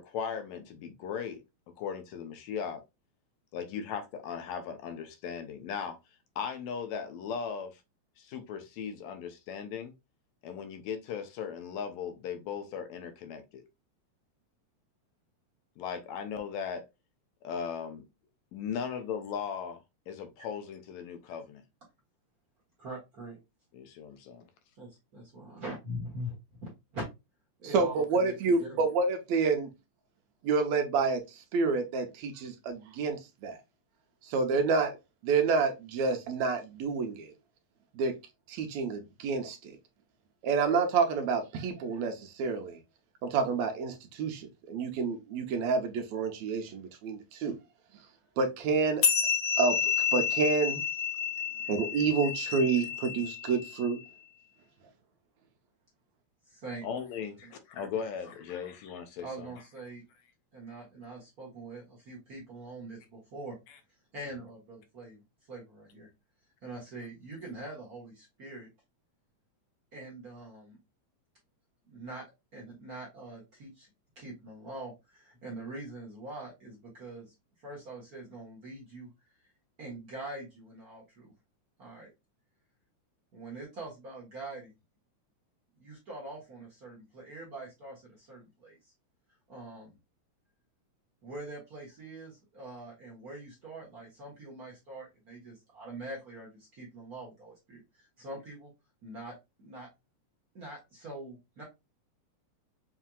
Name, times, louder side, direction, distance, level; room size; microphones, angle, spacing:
voice 1, 0.0-1.4 1.8-2.8 3.5-6.0 6.4-7.7 8.2-9.9 10.4-13.6 15.8-16.8 17.4-18.0 18.5-19.8 20.1-21.6 23.7-24.4 56.8-59.5, left 7 dB, 75° left, 1.9 m, -37 dB
voice 2, 22.8-23.4 24.7-26.3 26.6-27.0 27.6-28.8 52.2-52.3 56.4-56.8 57.4-57.5 57.9-58.0 59.2-60.0 60.5-63.6 64.1-66.1 66.6-68.7 69.9-70.8 71.8-72.2 72.5-73.9 74.1-77.3 77.6-79.1 79.8-81.3 81.8-82.1 83.3-84.7 85.7-88.9 89.5-89.9 91.2-98.7 99.0-99.9 100.5-101.6, right 2 dB, 45° right, 1.2 m, -43 dB
voice 3, 27.7-29.7 30.4-33.6 34.2-35.0 35.2-37.3 37.9-38.2 38.5-39.7 40.4-42.8 43.2-47.6 48.4-49.0 49.6-50.8 51.7-54.0, right 4 dB, 75° right, 1.9 m, -29 dB
sound 1, 49.0-53.9, left 7 dB, 60° left, 1.5 m, -30 dB
5.7 x 2.7 x 2.3 m
omnidirectional pair, 3.3 m